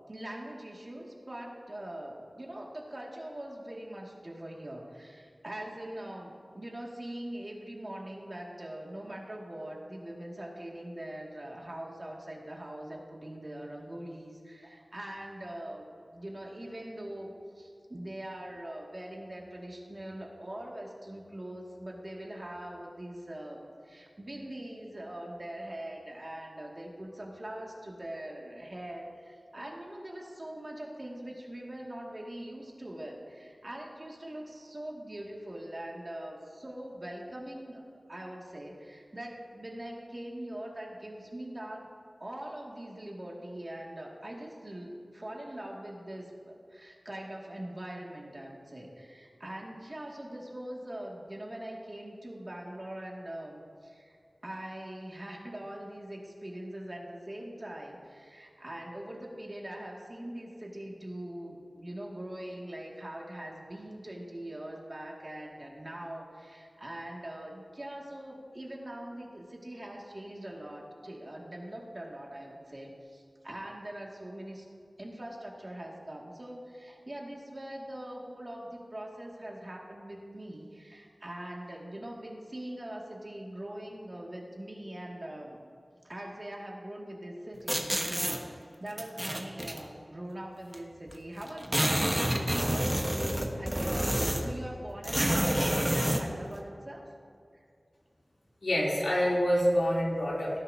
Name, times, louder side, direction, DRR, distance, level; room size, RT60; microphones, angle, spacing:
voice 1, 0.1-15.8 16.1-41.9 42.2-54.2 54.4-74.7 75.0-85.6 86.0-97.0 97.5-97.6, right 1 dB, 40° right, -2 dB, 2.1 m, -42 dB
sound 1, 87.7-88.4 89.0-89.8 90.7-90.8 91.1-91.2 91.4-94.6 95.0-96.3, equal, 15° right, 1.2 m, -28 dB
voice 2, 98.6-100.6, equal, 85° left, -5 dB, 3.1 m, -26 dB
18.0 x 10.0 x 2.8 m, 2.4 s
wide cardioid pair, 70°, 0 cm